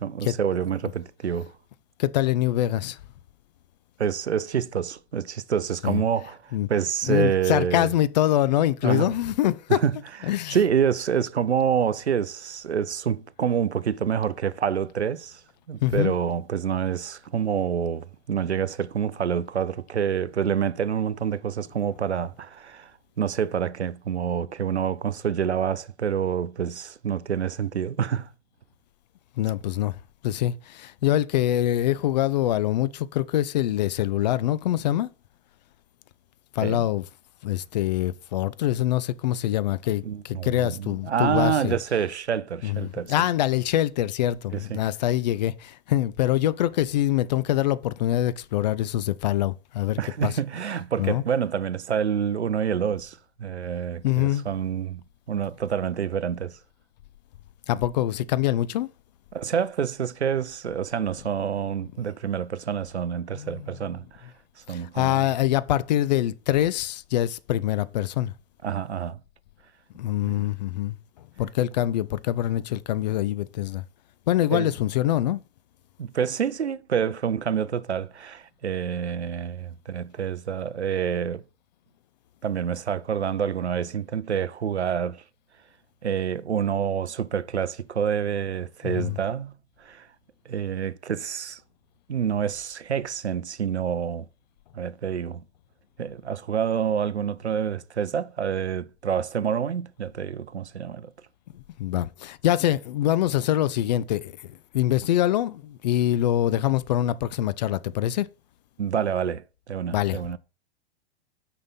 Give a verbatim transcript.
No, ¿Qué, se volvió muy repetitivo. ¿Qué tal en New Vegas? Es, es chistoso, es chistoso, es como, pues... Eh... sarcasmo y todo, ¿no? Incluido. Sí, es, es como, sí, es, es un, como un poquito mejor que Fallout tres, uh-huh. pero pues no es como, no llega a ser como Fallout cuatro, que pues le meten un montón de cosas como para, no sé, para que, como que uno construye la base, pero pues no tiene sentido. No, pues no. Pues sí, yo el que he jugado a lo mucho creo que es el de celular, ¿no? ¿Cómo se llama? Fallout, eh. este, Fortress, no sé cómo se llama, que, que creas tu, tu ah, base. Ah, ya sé, Shelter, Shelter. Sí. Ah, ándale, el Shelter, cierto, sí, sí. Hasta ahí llegué. Pero yo creo que sí, me tengo que dar la oportunidad de explorar esos de Fallout, a ver qué pasa. Porque, ¿no? Bueno, también está el uno y el dos, eh, que uh-huh. son uno, totalmente diferentes. ¿A poco sí cambian mucho? O sea, pues es que es, o sea, no son de primera persona, son en tercera persona. Son como... Ah, y a partir del tres ya es primera persona. Ajá, ajá. Mm-hmm. ¿Por qué el cambio? ¿Por qué habrán hecho el cambio de ahí Bethesda? Bueno, igual eh, les funcionó, ¿no? Pues sí, sí, pero fue un cambio total. Eh, de Bethesda. Eh, también me estaba acordando, alguna vez intenté jugar... Eh, uno súper clásico de Bethesda, mm. eh, que es, no es Hexen, sino, a ver, te digo, eh, ¿has jugado algún otro de Bethesda? Eh, ¿Probaste Morrowind? Ya te digo cómo se llama el otro. Va, ya sé, vamos a hacer lo siguiente, investígalo y lo dejamos para una próxima charla, ¿te parece? Vale, vale, de una, vale. De una.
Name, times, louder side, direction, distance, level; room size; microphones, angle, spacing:
voice 1, 0.0-1.5 4.0-7.9 8.8-9.2 9.7-10.0 10.5-15.4 15.7-22.9 23.2-28.3 36.6-36.8 40.0-43.3 44.5-44.8 50.0-55.0 55.3-56.6 59.3-64.3 64.7-65.3 68.6-69.2 70.3-70.4 74.5-74.7 76.0-81.4 82.4-85.2 86.0-89.5 89.8-90.1 90.5-91.6 92.1-94.3 94.7-95.4 96.0-101.1 108.8-110.4, right 8 dB, 80° right, 0.5 m, -27 dB
voice 2, 2.0-3.0 5.8-6.0 6.5-6.7 7.1-9.8 10.2-10.6 15.8-16.1 29.4-29.9 30.2-35.1 36.6-37.0 37.4-41.8 42.6-50.3 51.0-51.2 54.0-54.4 57.7-58.9 63.3-63.7 64.7-68.3 70.0-71.0 71.4-73.8 74.3-75.4 88.8-89.2 101.8-108.3 109.9-110.2, left 13 dB, 40° left, 0.4 m, -24 dB
6.0 x 5.7 x 4.0 m
figure-of-eight pair, 100°, 33 cm